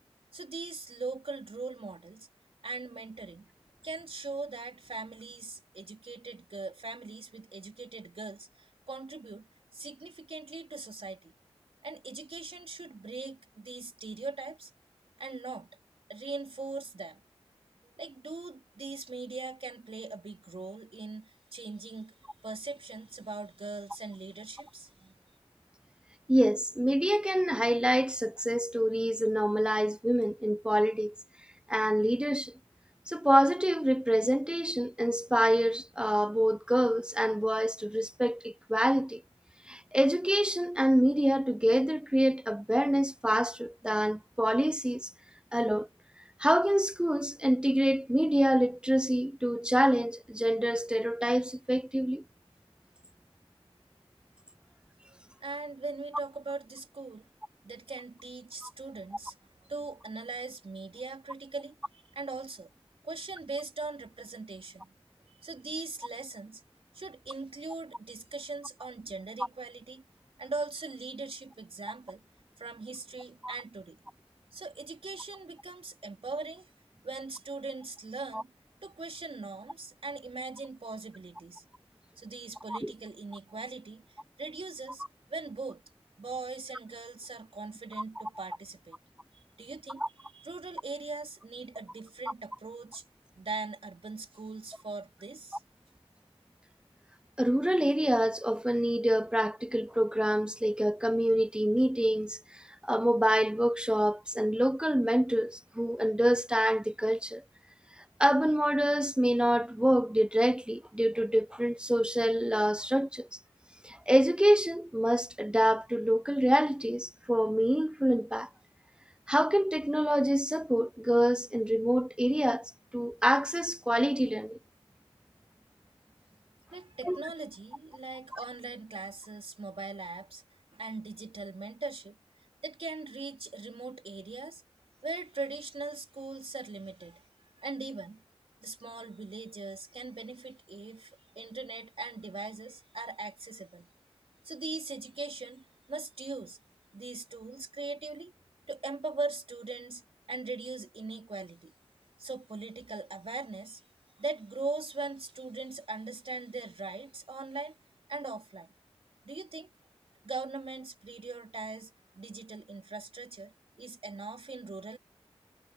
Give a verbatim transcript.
So these local role models and mentoring can show that families educated gir- families with educated girls contribute significantly to society, and education should break these stereotypes and not reinforce them. Like, do these media can play a big role in changing perceptions about girls and leaderships? Yes, media can highlight success stories and normalize women in politics and leadership. So, positive representation inspires uh, both girls and boys to respect equality. Education and media together create awareness faster than policies alone. How can schools integrate media literacy to challenge gender stereotypes effectively? And when we talk about the school that can teach students to analyze media critically and also question based on representation. So these lessons should include discussions on gender equality and also leadership example from history and today. So education becomes empowering when students learn to question norms and imagine possibilities. So these political inequality reduces when both boys and girls are confident to participate. Do you think rural areas need a different approach than urban schools for this? Rural areas often need uh, practical programs like uh, community meetings, uh, mobile workshops, and local mentors who understand the culture. Urban models may not work directly due to different social uh, structures. Education must adapt to local realities for meaningful impact. How can technology support girls in remote areas to access quality learning? Like technology, like online classes, mobile apps, and digital mentorship that can reach remote areas where traditional schools are limited. And even the small villages can benefit if internet and devices are accessible. So these education must use these tools creatively to empower students and reduce inequality. So political awareness that grows when students understand their rights online and offline. Do you think governments prioritize digital infrastructure is enough in rural?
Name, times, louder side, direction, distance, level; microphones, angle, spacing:
voice 1, 0.3-2.3 2.6-3.5 3.8-9.5 9.7-11.3 11.8-14.7 15.2-15.7 16.1-17.2 18.0-22.1 22.4-25.2 55.1-57.3 57.6-62.7 63.0-64.9 65.3-66.6 66.9-70.0 70.4-72.2 72.6-74.0 74.5-76.7 77.0-78.5 78.8-81.6 82.2-85.0 85.3-85.8 86.2-89.0 89.3-93.0 93.4-95.6 126.7-130.4 130.7-134.6 135.0-137.2 137.6-138.2 138.6-143.9 144.4-146.6 146.9-148.3 148.7-150.0 150.3-151.7 152.2-153.8 154.2-157.8 158.1-158.7 159.3-159.7 160.2-163.5 163.8-165.0, right 3 dB, 60° right, 3.6 m, -40 dB
voice 2, 26.3-31.1 31.7-32.6 33.1-39.2 39.7-45.1 45.5-45.9 46.4-52.2 58.6-58.7 73.4-73.5 78.3-78.4 82.7-82.9 90.0-90.1 97.4-107.4 108.2-113.3 113.8-118.5 119.3-124.6 127.0-127.2, equal, 10° right, 0.6 m, -26 dB
cardioid pair, 45°, 11 cm